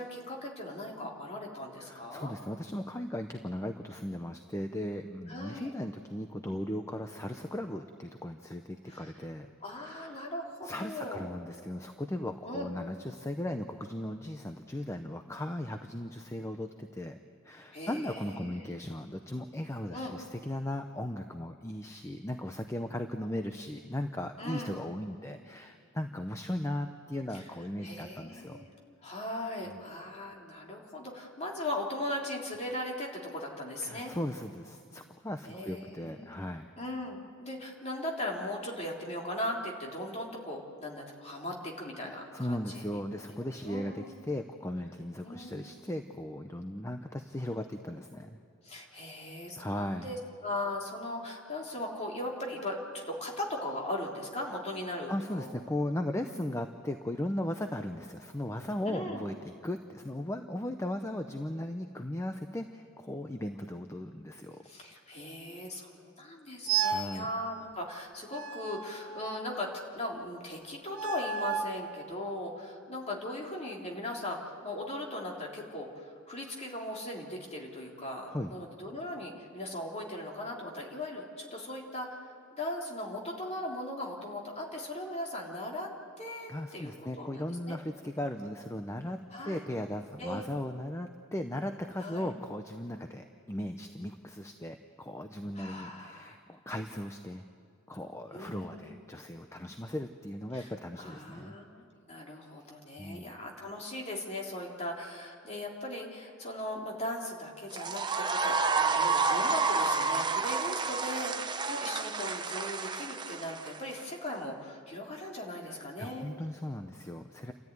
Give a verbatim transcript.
きっかけっていうのは何かあられたんですか？そうですね、私も海外に結構長いこと住んでまして、で、うん、にじゅう代の時にこう同僚からサルサクラブっていうところに連れて行って行かれて、ああ、なるほサルサからなんでど。すけど、そこではこううん。ななじゅっさいぐらいの黒人のおじいさんとじゅう代の若い白人の女性が踊ってて、へなんだこのコミュニケーションは、どっちも笑顔だし、素うん。敵だな、音楽もいいし、なんかお酒も軽く飲めるし、なんかいい人が多いんで、なんか面白いなっていうようなこうイメージがあったんですよ。へえ。はい。ああ、なるほど。まずはお友達に連れられてってとこだったんですね。そうですそうです。そこがすへごく良くて、え。はい。うん。で、なんだったらもうちょっとやってみようかなって言って、どんどんとこう、なんだろう、ハマっていくみたいなそうなん感じ。ですよ。で、そこで知り合いができて、こうコミュニティに属したりして、こういろんな形で広がっていったんですね。へえ、そうではい。すか。そのダンスはこう、やっぱりばちょっと型とかがあるんですか？元になあ、る、そうですね。こうこうなんかレッスンがあって、こういろんな技があるんですよ。その技うん。を覚えていくって、そのおば覚えた技を自分なりに組み合わせて、こうイベントで踊るんですよ。へえ、そうなんですね。いや、はい。なんかすごく、うん、なんか、たなうん、適当とは言いませんけど、なんかどういう風にね、皆さん、もう踊るとなったら結構振り付けがもうすでにできてるというか、はい。なのでどのように皆さん覚えてるのかなと思ったら、いわゆるちょっとそういったダンスの元となるものがもともとあって、それを皆さん習ってあ、っていうこそうですね。こういろとなんですね。んな振り付けがあるので、それを習って、はい。ペアダンスのええ、技を習って、習った数をはい。こう自分の中でイメージしてミックスして、こう自分なりにはこう改造して、こうフロアで女性を楽しませるっていうのがやっぱり楽しいですね。ああ、なるほどね。いうん。や、楽しいですね、そういった。で、やっぱりその、ま、ダンスだけじゃなくて、あと、ま、いわゆる音楽ですよね。プレイリストで、ね、一緒にこう共有できるってなると、やっぱり世界も広がるんじゃないですかいや、ほんね。とにそうなんですよ。せら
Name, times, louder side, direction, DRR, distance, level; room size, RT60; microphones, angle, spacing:
voice 1, 0.0-2.3 5.3-5.7 8.9-9.1 9.6-11.3 12.4-12.7 17.7-18.6 19.9-20.1 24.4-24.8 27.3-27.4 27.8-28.7 29.0-34.1 35.5-36.3 36.8-43.0 43.6-44.1 45.2-45.8 48.6-49.6 50.0-55.5 58.9-59.2 64.6-69.7 69.9-85.9 86.2-87.8 89.3-89.6 90.2-90.4 92.0-92.3 95.6-96.4 98.3-99.0 100.5-100.7 101.0-116.3, left 1 dB, 30° left, -1 dB, 3.4 m, -39 dB
voice 2, 1.8-9.5 9.8-10.2 10.6-17.2 17.4-28.6 29.6-29.8 33.8-36.7 42.1-48.4 49.5-50.1 55.1-64.6 66.8-67.3 78.3-78.5 86.5-89.2 89.5-97.4 97.9-101.6 102.6-102.7 103.0-103.3 115.6-117.5, left 1 dB, 15° left, 6 dB, 0.7 m, -37 dB
sound 1, 66.7-67.2 68.3-69.6 70.9-71.8, right 7 dB, 75° right, 1.8 m, -33 dB
sound 2, 107.7-114.0, right 4 dB, 20° right, 0.8 m, -30 dB
29.5 x 14.0 x 9.5 m, 2.3 s
head